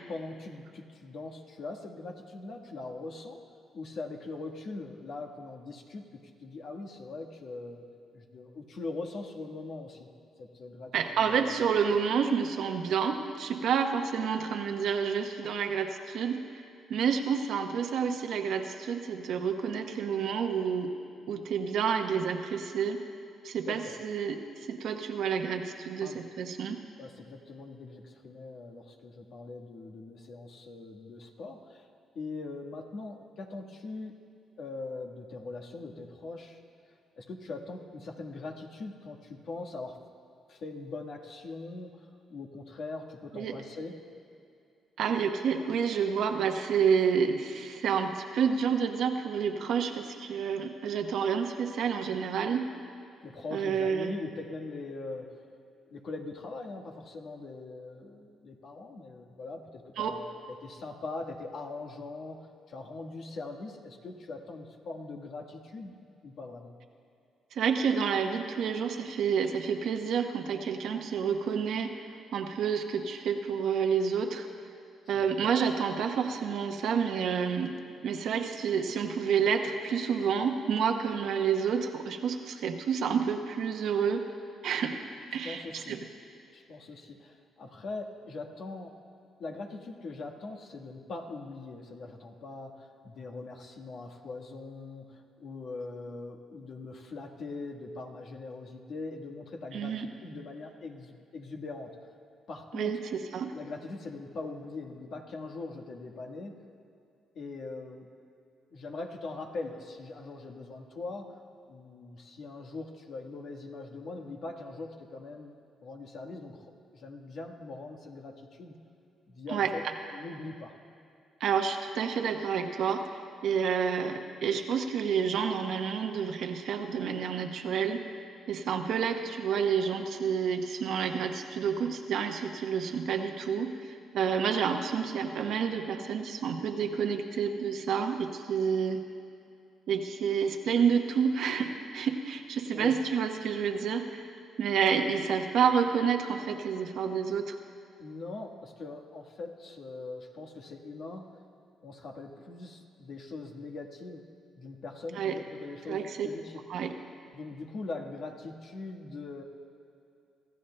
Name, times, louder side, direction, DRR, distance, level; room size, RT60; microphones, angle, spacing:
voice 1, 0.1-3.4 3.7-7.9 8.1-10.1 10.4-11.9 23.6-24.0 26.0-26.2 27.0-31.9 32.1-34.1 34.6-36.6 37.2-40.0 40.5-44.0 53.2-55.4 55.9-62.4 62.7-66.0 66.2-66.7 75.1-75.5 85.4-86.0 86.5-89.0 89.4-101.9 102.5-103.0 103.5-106.6 107.3-108.1 108.7-111.4 111.7-115.5 115.8-118.7 119.3-119.8 120.1-120.8 142.7-142.9 144.9-145.1 148.0-151.4 151.8-154.2 154.6-156.6 157.3-159.4, left 3 dB, 65° left, 3 dB, 1.4 m, -41 dB
voice 2, 10.9-16.5 16.9-20.9 21.3-23.0 23.4-26.8 43.3-43.6 45.0-52.7 53.5-54.1 60.0-60.2 67.5-74.5 75.1-77.8 78.0-84.3 84.6-85.0 85.3-86.0 99.7-100.1 102.7-103.5 119.5-119.7 121.4-128.1 128.5-139.0 139.9-144.3 144.6-147.6 155.1-155.4 155.9-156.3 156.7-156.9, right 6 dB, 75° right, 5 dB, 0.9 m, -29 dB
25.5 x 14.5 x 2.2 m, 2.5 s
cardioid pair, 90°, 0 cm